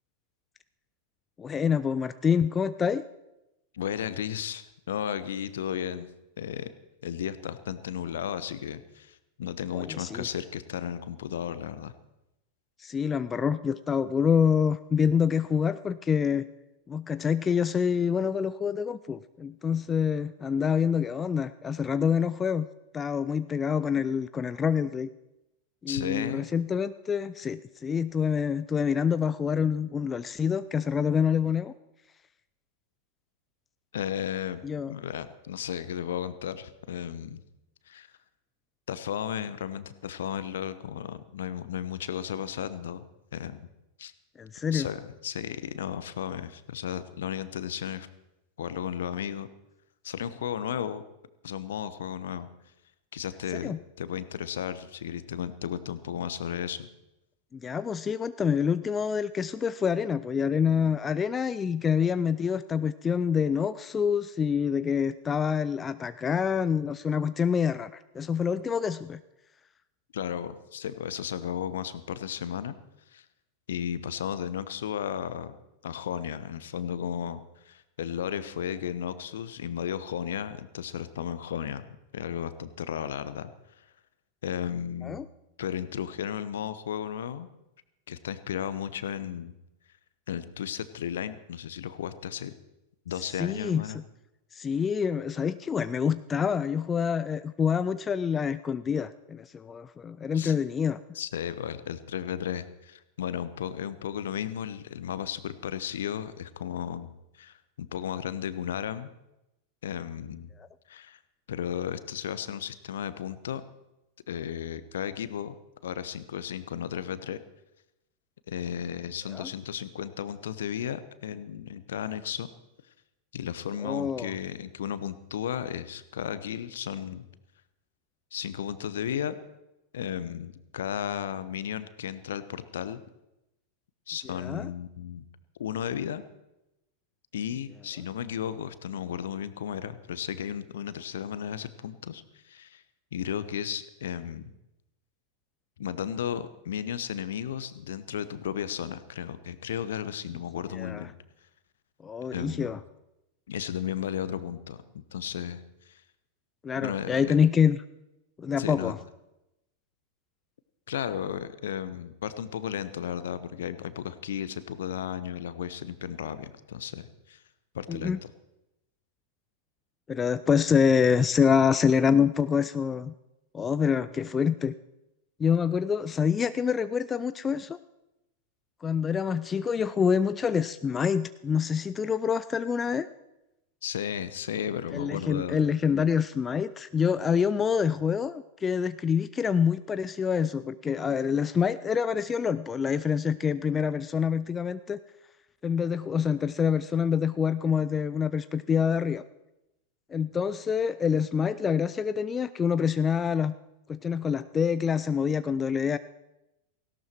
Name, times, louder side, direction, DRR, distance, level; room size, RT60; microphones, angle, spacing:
voice 1, 1.4-3.0 9.7-10.3 12.8-16.5 16.9-22.7 22.9-25.1 25.8-31.7 34.6-34.9 44.4-44.9 53.5-53.8 57.5-69.2 85.0-85.3 93.2-94.0 94.5-101.0 119.3-119.5 123.8-124.3 134.2-134.7 150.7-151.1 152.0-152.8 156.6-157.8 158.4-159.0 167.9-168.2 170.1-173.1 173.5-174.7 175.4-177.8 178.8-183.1 184.9-195.0 195.6-199.2 200.1-203.5 203.9-206.0, left 7 dB, 20° left, 13 dB, 0.5 m, -26 dB
voice 2, 3.7-6.1 6.4-6.7 7.0-11.9 25.9-26.5 33.9-34.6 34.9-37.4 37.9-38.1 38.9-43.0 43.3-43.6 44.0-44.1 44.7-48.1 48.6-49.5 50.0-51.0 51.4-52.5 53.1-56.9 70.1-72.7 73.1-73.2 73.7-75.6 75.8-81.8 82.1-83.5 84.4-85.2 85.6-87.5 88.1-89.5 90.3-92.5 93.1-94.0 100.3-100.5 101.1-107.1 107.4-109.1 109.8-110.5 110.9-111.2 111.5-113.6 114.3-115.6 115.8-117.4 118.5-122.5 123.3-127.2 128.3-129.4 129.9-133.0 134.1-135.2 135.6-136.2 137.3-142.8 143.1-144.5 145.8-151.1 152.3-152.7 153.5-156.0 156.8-157.4 158.6-158.9 160.9-167.4 167.7-168.3 183.8-185.7, left 9 dB, 60° left, 14 dB, 1.0 m, -34 dB
18.0 x 17.0 x 4.6 m, 0.92 s
figure-of-eight pair, 90°, 0 cm